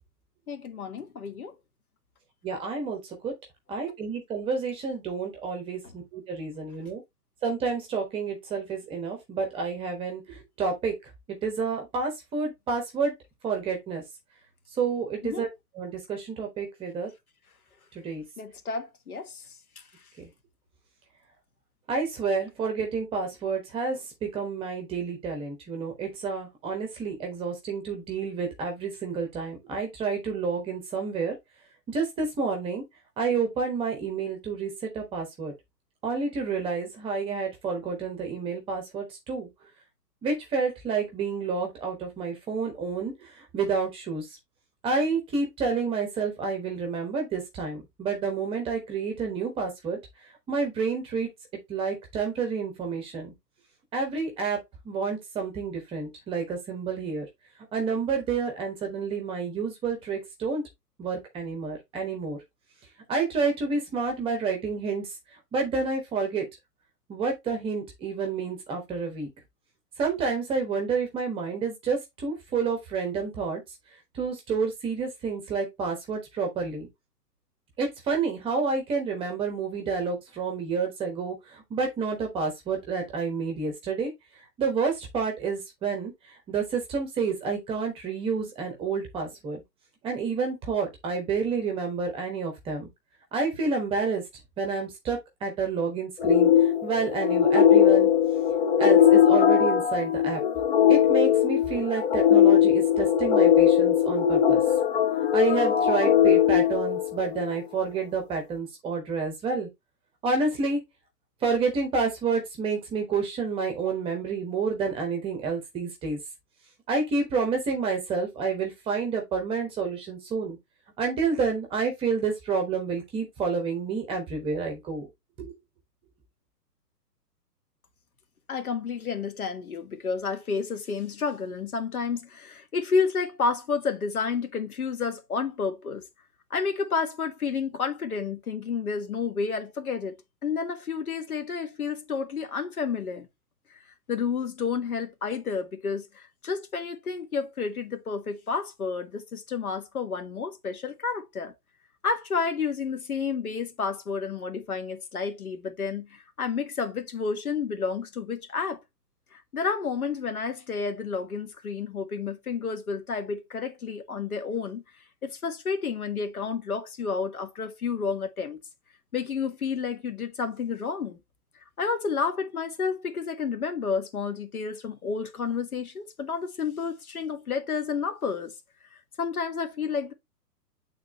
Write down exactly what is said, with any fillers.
Hey, good morning. How are you? Yeah, I'm also good. I believe conversations don't always need a reason, you know. Sometimes talking itself is enough, but I have an topic. It is a password password forgetness. So it is a Mhm. uh, discussion topic with us today's. Let's start. Yes. Okay. I swear forgetting passwords has become my daily talent. You know, it's uh, honestly exhausting to deal with every single time I try to log in somewhere. Just this morning, I opened my email to reset a password, only to realize I had forgotten the email passwords too, which felt like being locked out of my phone on without shoes. I keep telling myself I will remember this time, but the moment I create a new password, my brain treats it like temporary information. Every app wants something different, like a symbol here, a number there, and suddenly my usual tricks don't work anymore. anymore. I try to be smart by writing hints, but then I forget what the hint even means after a week. Sometimes I wonder if my mind is just too full of random thoughts to store serious things like passwords properly. It's funny how I can remember movie dialogues from years ago, but not a password that I made yesterday. The worst part is when the system says I can't reuse an old password, and even thought I barely remember any of them. I feel embarrassed when I'm stuck at a login screen while any- everyone else is already inside the app. It makes me feel like technology is testing my patience on purpose. I have tried paid patterns, but then I forget the patterns order as well. Honestly, forgetting passwords makes me question my own memory more than anything else these days. I keep promising myself I will find a permanent solution soon. Until then, I feel this problem will keep following me everywhere I go. I completely understand you because I face the same struggle, and sometimes it feels like passwords are designed to confuse us on purpose. I make a password feeling confident, thinking there's no way I'll forget it, and then a few days later it feels totally unfamiliar. The rules don't help either because just when you think you've created the perfect password, the system asks for one more special character. I've tried using the same base password and modifying it slightly, but then I mix up which version belongs to which app. There are moments when I stare at the login screen hoping my fingers will type it correctly on their own. It's frustrating when the account locks you out after a few wrong attempts, making you feel like you did something wrong. I also laugh at myself because I can remember small details from old conversations, but not a simple string of letters and numbers. Sometimes I feel like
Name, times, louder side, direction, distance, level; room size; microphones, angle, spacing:
voice 1, 0.5-1.5 15.2-15.5 18.4-19.4 128.5-136.0 136.5-140.2 140.4-143.3 143.7-143.8 144.1-151.5 152.0-158.8 159.3-164.8 165.2-168.6 169.1-171.2 171.8-178.5 179.2-180.1, left 5 dB, 60° left, 1.6 m, -30 dB
voice 2, 2.4-3.3 3.7-7.0 7.4-10.9 11.4-13.1 13.4-14.0 14.8-15.5 15.8-17.1 17.9-18.2 20.2-20.3 21.9-31.4 31.9-32.8 33.2-35.5 36.0-39.5 40.2-44.3 44.8-50.0 50.5-51.3 51.7-53.3 53.9-57.2 57.7-60.6 61.0-62.4 63.1-65.1 65.5-66.5 67.1-69.3 70.0-73.6 74.1-76.9 77.8-84.1 84.6-86.1 86.5-89.6 90.0-92.9 93.3-94.2 94.6-96.5 96.8-98.1 98.8-100.4 100.9-104.6 105.3-109.7 110.2-110.8 111.4-116.2 116.9-120.6 121.0-125.1 125.4-125.5, right 4 dB, 10° right, 1.1 m, -29 dB
sound 1, 96.2-107.5, left 9 dB, 40° left, 0.9 m, -20 dB
8.5 x 3.9 x 3.1 m
figure-of-eight pair, 125°, 49 cm